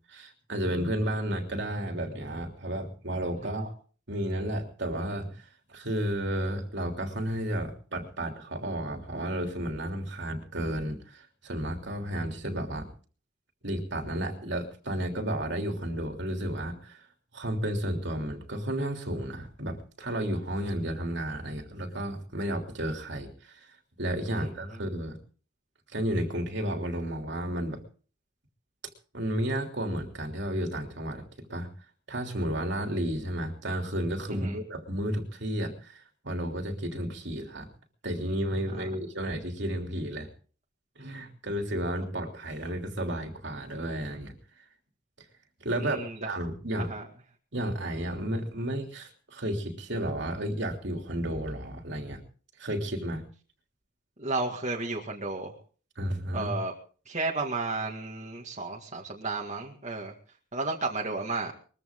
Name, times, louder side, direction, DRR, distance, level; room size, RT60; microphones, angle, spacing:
voice 1, 0.1-3.7 4.1-5.3 5.7-12.9 13.6-17.0 17.3-23.7 24.0-25.2 25.9-27.8 29.1-31.2 31.5-31.7 32.1-37.7 38.0-40.3 41.0-44.3 45.6-46.9 47.5-52.2 52.6-53.2 56.0-56.5, right 1 dB, 60° right, 4 dB, 3.2 m, -32 dB
voice 2, 45.8-46.2 46.8-47.0 54.2-55.5 56.3-56.7 57.1-60.1 60.5-61.5, right 3 dB, 35° right, 0 dB, 2.1 m, -32 dB
22.0 x 14.5 x 3.8 m, 0.41 s
head